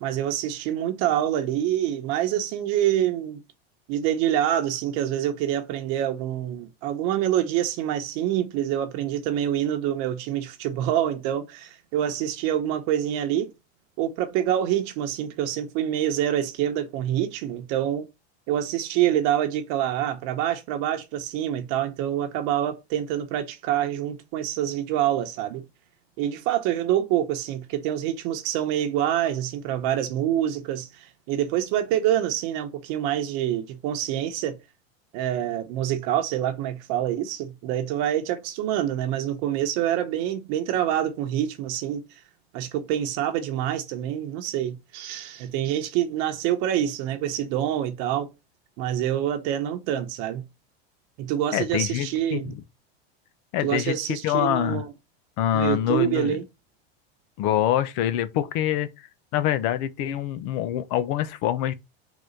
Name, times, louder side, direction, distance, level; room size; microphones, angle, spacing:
voice 1, 0.0-3.4 3.9-13.5 14.0-18.0 18.5-25.6 26.2-34.6 35.1-42.0 42.5-48.3 48.8-50.4 51.2-52.5 53.6-54.9 55.5-56.5, right 11 dB, 50° right, 1.1 m, -26 dB
voice 2, 51.5-52.6 53.5-54.8 55.4-56.4 57.4-58.9 59.3-61.7, left 11 dB, 55° left, 1.0 m, -25 dB
4.7 x 4.2 x 5.1 m
supercardioid pair, 135°, 31 cm